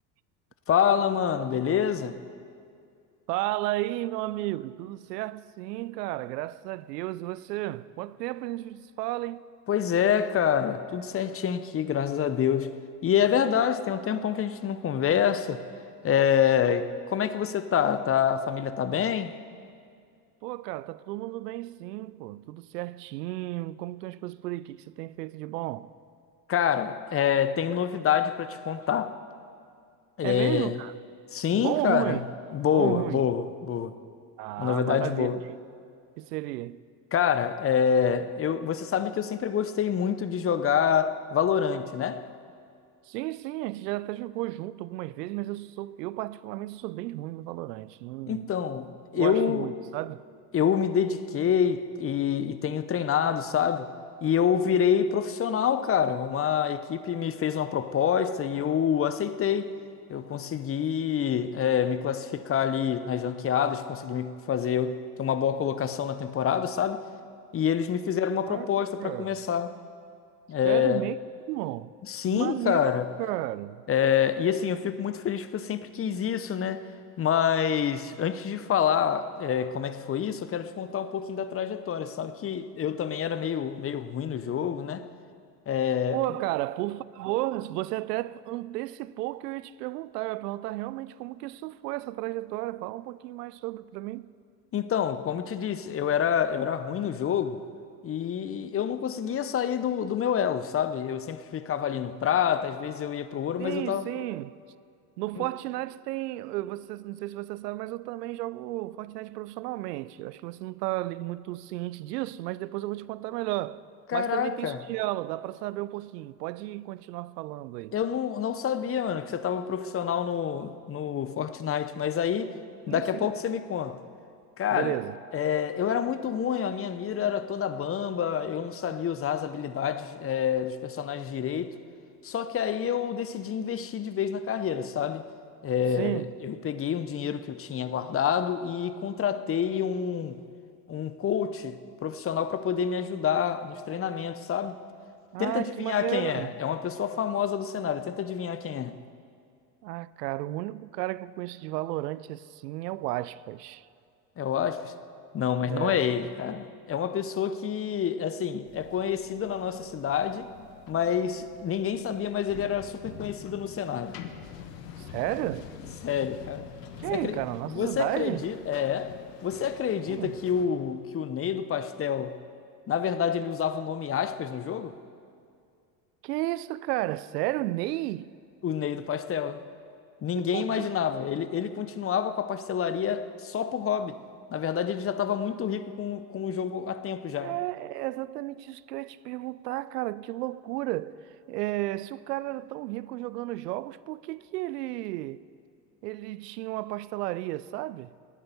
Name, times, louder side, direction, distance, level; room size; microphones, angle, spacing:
voice 1, 0.7-2.2 9.7-15.6 16.0-19.3 26.5-29.2 30.2-30.8 31.3-32.2 32.5-34.0 34.6-35.4 37.1-42.3 48.3-49.7 50.5-53.9 54.2-59.7 60.1-67.0 67.5-69.7 70.5-71.1 72.1-73.1 73.9-76.8 77.2-85.1 85.7-86.2 94.7-97.6 98.0-104.1 105.4-105.5 114.1-114.8 117.9-122.5 122.9-124.0 124.6-125.0 125.3-131.7 132.2-135.3 135.6-140.4 140.9-144.8 145.4-149.0 154.4-154.9 155.3-160.5 160.9-164.2 166.0-166.7 167.1-167.4 167.7-172.4 172.9-175.0 178.6-179.6 180.2-184.2 184.5-187.5, left 8 dB, 25° left, 0.7 m, -27 dB
voice 2, 3.3-9.4 20.4-25.9 30.2-30.9 31.5-32.3 32.7-33.2 34.4-35.6 36.2-36.8 43.1-48.5 49.1-50.3 68.5-69.4 70.6-71.2 71.5-71.9 72.3-72.9 73.2-73.8 86.1-94.3 103.6-104.5 105.2-113.8 114.1-118.0 122.9-123.3 124.7-125.2 136.0-136.3 145.3-146.5 149.8-153.9 155.7-156.0 165.0-165.7 167.0-168.5 170.1-170.4 176.2-178.3 180.3-180.9 187.4-195.4 196.0-198.1, right 17 dB, 75° right, 0.6 m, -33 dB
elevator ride, 158.7-170.7, left 8 dB, 75° left, 1.4 m, -46 dB
18.5 x 9.5 x 6.9 m
hypercardioid pair, 80°, 49 cm